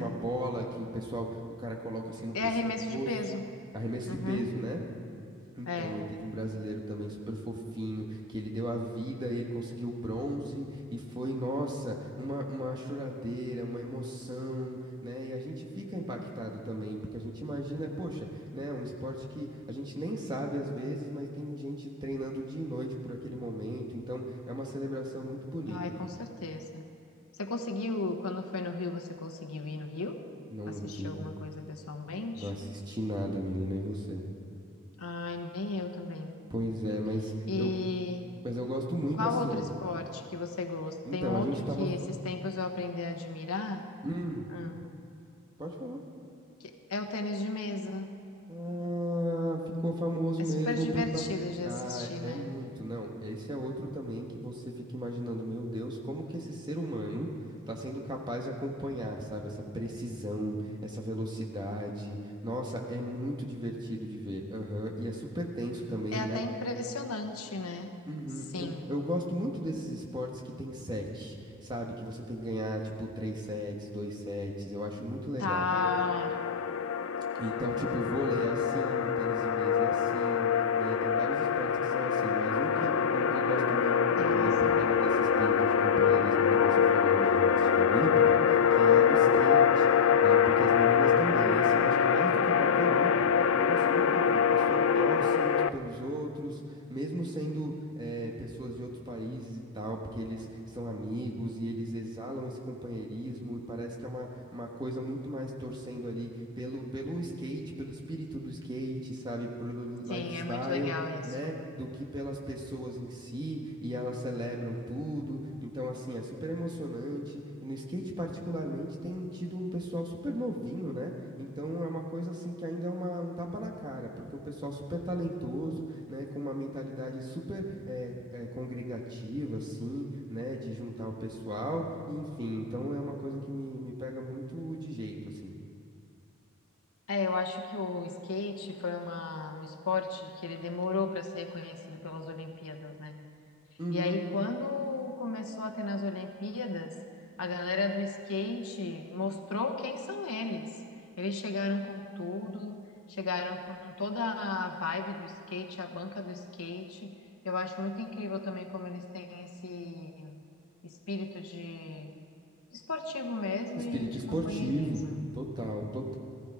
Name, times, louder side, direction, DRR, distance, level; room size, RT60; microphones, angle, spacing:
voice 1, 0.0-2.4 2.9-3.1 3.7-4.8 5.5-25.8 30.5-31.2 32.3-34.2 36.5-37.8 38.4-39.7 41.0-41.9 44.0-44.5 45.6-46.0 48.5-51.2 51.6-57.3 57.7-66.4 68.1-71.3 71.6-75.6 77.4-80.5 80.8-89.9 90.2-93.3 93.6-96.6 96.9-106.3 106.6-110.9 111.2-121.1 121.4-135.5 143.8-144.1 163.7-165.0 165.3-166.2, equal, 20° right, 1 dB, 1.4 m, -36 dB
voice 2, 2.3-3.5 4.1-4.5 5.7-6.0 25.7-26.8 27.4-30.2 30.7-32.5 35.0-36.4 37.5-38.3 39.2-43.8 44.5-44.8 46.6-48.1 50.4-52.5 66.1-68.0 68.5-68.9 75.4-76.4 84.2-84.9 110.1-111.5 137.1-143.2 143.9-146.9 147.4-150.7 151.2-152.8 153.1-157.1 157.4-160.4 160.8-162.1 162.7-165.2, left 3 dB, 90° left, 6 dB, 1.1 m, -35 dB
sound 1, 75.7-95.7, left 7 dB, 70° left, 0.4 m, -25 dB
15.0 x 15.0 x 4.9 m, 2.7 s
head